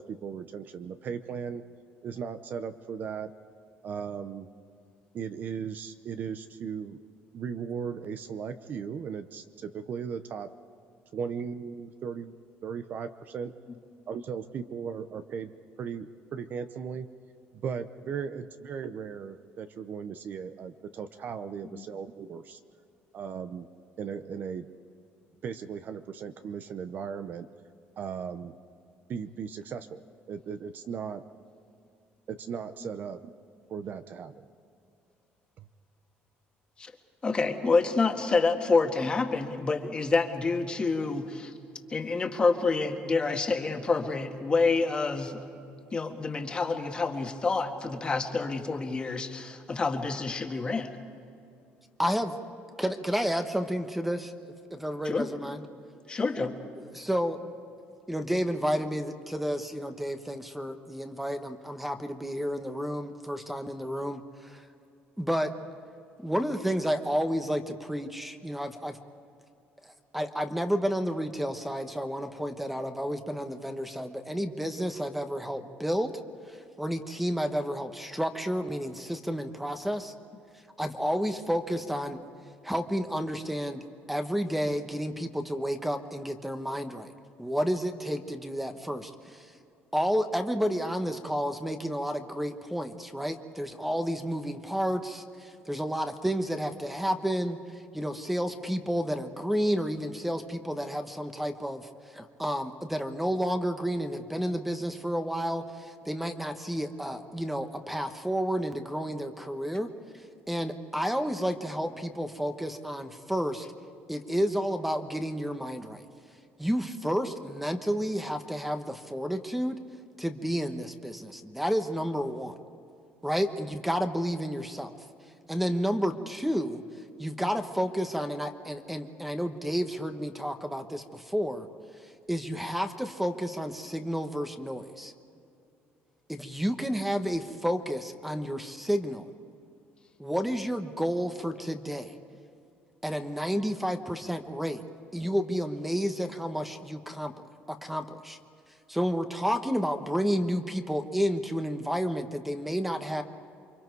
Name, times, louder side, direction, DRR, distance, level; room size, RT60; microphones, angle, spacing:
voice 1, 0.0-1.6 2.0-3.3 3.8-4.5 5.1-7.0 7.3-10.5 11.1-12.3 12.6-13.5 14.1-15.5 15.8-17.1 17.6-22.6 23.1-23.7 24.0-24.7 25.4-27.5 28.0-28.5 29.1-30.0 30.3-31.2 32.3-33.2 33.7-34.4 35.6-35.7, right 7 dB, 45° right, 10 dB, 0.8 m, -37 dB
voice 2, 37.2-41.6 41.9-45.4 45.9-50.9 55.1-55.3 56.1-56.5, left 4 dB, 20° left, 4 dB, 1.7 m, -27 dB
voice 3, 52.0-52.4 52.8-54.3 54.7-55.6 56.9-57.4 58.1-64.6 65.2-65.5 66.2-69.0 69.8-76.2 76.5-80.1 80.8-82.2 82.6-87.1 87.4-89.5 89.9-109.9 110.5-113.7 114.1-116.0 116.6-119.8 120.2-122.5 123.2-124.9 125.5-126.8 127.2-131.7 132.3-135.1 136.3-139.3 140.2-142.1 143.0-144.8 145.1-147.3 147.7-148.4 148.9-153.2, equal, 5° right, 7 dB, 1.2 m, -31 dB
29.0 x 24.0 x 4.7 m, 2.6 s
cardioid pair, 135°, 4 cm